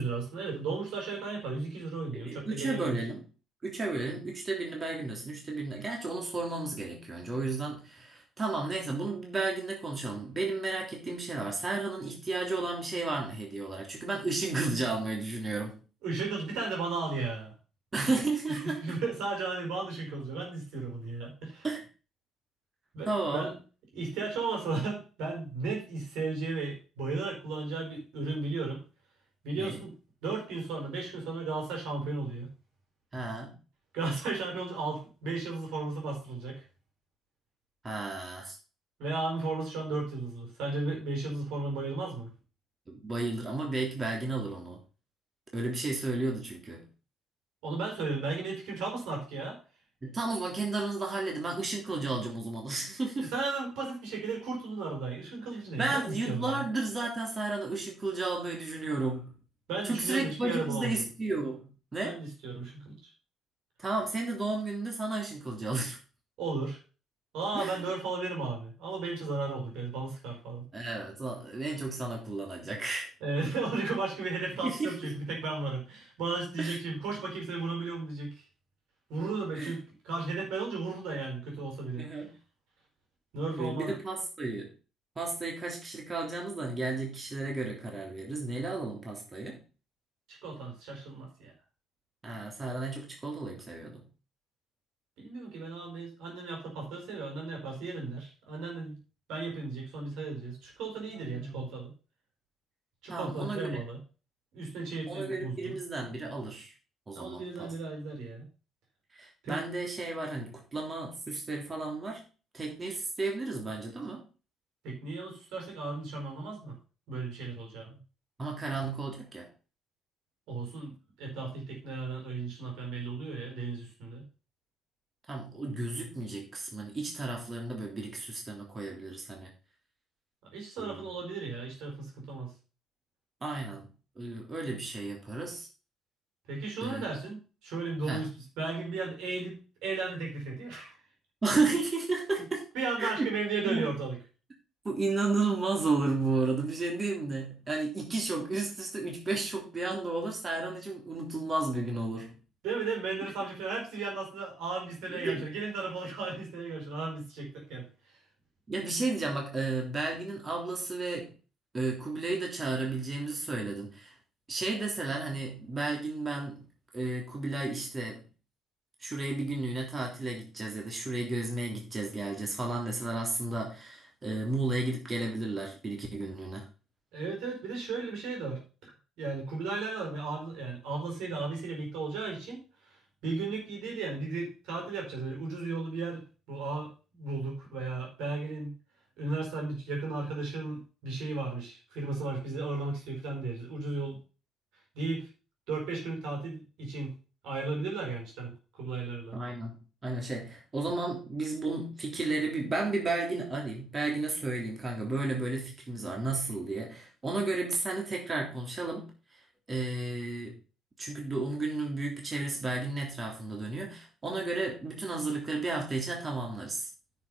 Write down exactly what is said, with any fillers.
lira aslında. Evet. Dolmuşta aşağı yukarı yapar. yüz iki yüz lira oynuyor. Uçakta Üçe geliyor. bölelim. Üçe bölelim. Üçte birini Belgin'desin. Üçte birinde. Gerçi onu sormamız gerekiyor önce. O yüzden tamam neyse bunu bir Belgin'de konuşalım. Benim merak ettiğim bir şey var. Serhan'ın ihtiyacı olan bir şey var mı hediye olarak? Çünkü ben ışın kılıcı almayı düşünüyorum. Işın kılıcı bir tane de bana al ya. Sadece hani bana ışın kılıcı. Ben de istiyorum bunu ya. Ben, tamam. Ben ihtiyaç olmasa da ben net seveceği ve bayılarak kullanacağı bir ürün biliyorum. Biliyorsun ne? dört gün sonra, beş gün sonra Galatasaray şampiyon oluyor. Ha. Galatasaray şampiyon olunca beş yıldızlı forması bastırılacak. Ha. Ve abi forması şu an dört yıldızlı. Sence beş yıldızlı forma bayılmaz mı? Bayılır ama belki Belgin alır onu. Öyle bir şey söylüyordu çünkü. Onu ben söylüyorum. Belgin benim fikrim çalmasın artık ya. E, tamam o kendi aranızda halledin. Ben ışın kılıcı alacağım o zaman. Sen hemen basit bir şekilde kurtuldun aradan. Işın kılıcı ne? Ben yıllardır zaten Serhan'a ışın kılıcı almayı düşünüyorum. Ben çünkü sürekli bacımızda istiyor. Ne? Ben de istiyorum ışın kılıcı. Tamam senin de doğum gününde sana ışın kılıcı alırım. Olur. Aa ben dört alabilirim abi. Ama benim için zararı olur. Yani bana sıkar falan. Evet. En çok sana kullanacak. Evet. Onun başka bir hedef tansiyonu yok çünkü. Bir tek ben varım. Bana diyecek ki koş bakayım seni vurabiliyor mu diyecek. Vurur da ben çünkü karşı hedef ben olunca vurur da yani kötü olsa bile. Bir de pastayı. Pastayı kaç kişilik alacağımız da hani gelecek kişilere göre karar veririz. Neyle alalım pastayı? Çikolatalı şaşırmaz ya. Ha, Serhan en çok çikolatalı mı seviyordu? Bilmiyorum ki ben abi annem yaptığı pastayı seviyor. Annem ne yaparsa yerim der. Annem de ben yapayım diyecek sonra biz halledeceğiz. Çikolata iyidir ya çikolatalı. Çikolatalı tamam, ona göre üstüne çeyrek ona göre birimizden biri alır. O zaman birimizden biri alır ya. Ben de şey var hani kutlama süsleri falan var. Tekneyi süsleyebiliriz bence değil mi? Tekneyi alıp süslersek ağrını dışarı anlamaz mı? Böyle bir şeyler olacağını. Ama karanlık olacak ya. Olsun etraftaki teknelerden öyle ışınlanan belli oluyor ya deniz üstünde. Tamam o gözükmeyecek kısmı. Hani iç taraflarında böyle bir iki süsleme koyabiliriz hani. İç tarafın olabilir ya. İç tarafın sıkıntı olmaz. Aynen. Öyle bir şey yaparız. Peki şuna ne dersin? Şöyle bir dolmuş. Belki bir anda eğilip evlenme teklif ediyor. Bir anda aşkı memnuniyete dönüyor ortalık. Bu inanılmaz olur bu arada. Bir şey diyeyim de. Yani iki şok üst üste üç beş şok bir anda olur. Serhan için unutulmaz bir gün olur. Değil mi değil mi? Menderes amca falan hepsi bir anda aslında ağır bir istemeye görüşür. Gelin tarafalık ağır bir istemeye görüşür. Ağır bir çektirken. Ya bir şey diyeceğim bak. E, Belgin'in ablası ve e, Kubilay'ı da çağırabileceğimizi söyledin. Şey deseler hani Belgin ben e, Kubilay işte şuraya bir günlüğüne tatile gideceğiz ya da şuraya gezmeye gideceğiz geleceğiz falan deseler aslında e, Muğla'ya gidip gelebilirler bir iki günlüğüne. Evet evet bir de şöyle bir şey de var. Yani Kubilay'la yani, ab, yani ablasıyla abisiyle birlikte olacağı için bir günlük iyi değil yani bir de tatil yapacağız. Yani ucuz yollu bir yer bu ağ bulduk veya Belgin'in üniversiteden bir yakın arkadaşının bir şeyi varmış, firması varmış bizi ağırlamak istiyor falan deriz. Ucuz yol deyip dört beş günlük tatil için ayrılabilirler gerçekten Kubilay'larla. Aynen. Aynen şey. O zaman biz bu fikirleri bir ben bir Belgin'e alayım. Belgin'e söyleyeyim kanka böyle böyle fikrimiz var nasıl diye. Ona göre biz seninle tekrar konuşalım. Ee, çünkü doğum gününün büyük bir çevresi Belgin'in etrafında dönüyor. Ona göre bütün hazırlıkları bir hafta içinde tamamlarız.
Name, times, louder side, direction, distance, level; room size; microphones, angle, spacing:
voice 1, 0.0-3.0 16.0-17.5 18.5-21.7 22.9-23.5 23.9-28.8 29.4-29.9 30.2-32.5 33.9-36.6 39.0-42.3 47.6-49.6 53.2-56.6 59.7-60.9 62.0-63.1 66.4-66.8 67.3-70.7 73.2-78.4 79.1-82.3 83.3-83.9 90.4-91.5 95.2-99.0 99.3-101.9 103.0-104.0 104.5-105.7 107.1-108.4 109.4-109.6 114.8-116.8 117.1-118.0 120.5-120.9 121.2-124.2 130.5-132.5 136.5-138.3 138.6-140.9 142.7-144.2 152.6-157.9 177.1-178.9 179.2-182.6 183.2-188.7 189.2-194.2 194.9-195.3 195.7-197.2 197.4-199.4, right 3 dB, 70° right, 4.6 m, -35 dB
voice 2, 2.1-3.2 3.6-15.8 17.9-18.8 21.6-21.8 23.0-23.5 29.6-29.8 33.1-33.5 37.8-38.6 42.9-44.8 45.5-46.9 50.0-53.3 55.7-59.4 59.8-62.2 63.8-66.0 67.5-67.8 70.7-73.1 74.6-75.1 76.6-76.8 79.5-79.7 81.9-82.3 83.6-84.7 85.1-89.6 92.2-94.1 101.1-101.6 103.1-103.8 105.1-106.7 107.1-107.7 109.1-112.2 112.5-114.2 118.4-119.5 125.3-129.5 130.8-131.1 133.4-135.7 136.8-137.1 138.0-138.3 141.4-142.7 143.0-143.3 143.6-143.9 144.8-152.4 155.1-155.5 158.7-161.3 161.7-164.2 164.5-166.7 166.9-168.3 169.0-176.6 199.3-209.4 209.7-210.6 211.0-216.9, right 3 dB, 35° right, 3.3 m, -33 dB
9.6 x 6.2 x 5.6 m
hypercardioid pair, 50°, 0 cm